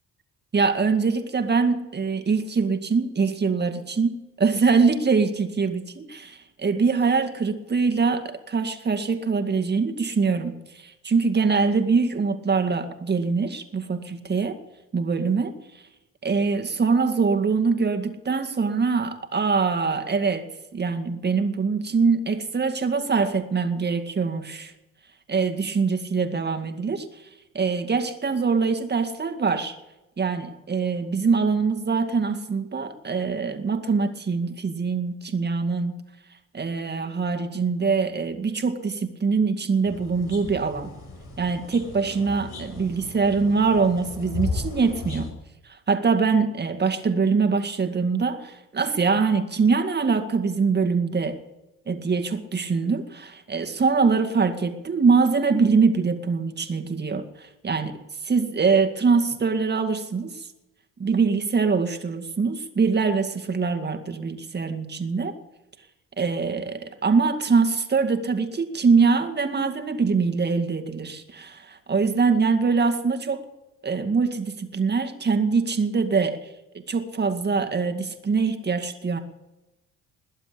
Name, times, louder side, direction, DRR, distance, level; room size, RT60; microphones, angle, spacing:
voice 1, 0.5-14.6 14.9-15.8 16.2-20.5 20.7-24.7 25.3-27.3 27.5-29.7 30.2-36.0 36.5-40.9 41.4-45.3 45.7-51.4 51.9-57.9 58.2-60.5 61.0-65.3 66.2-73.4 73.8-76.4 76.7-79.2, right 5 dB, 30° right, 6 dB, 2.1 m, -23 dB
sound 1, 39.8-45.3, left 4 dB, 70° left, 5.7 m, -35 dB
21.0 x 8.0 x 8.5 m, 0.98 s
supercardioid pair, 80°, 32 cm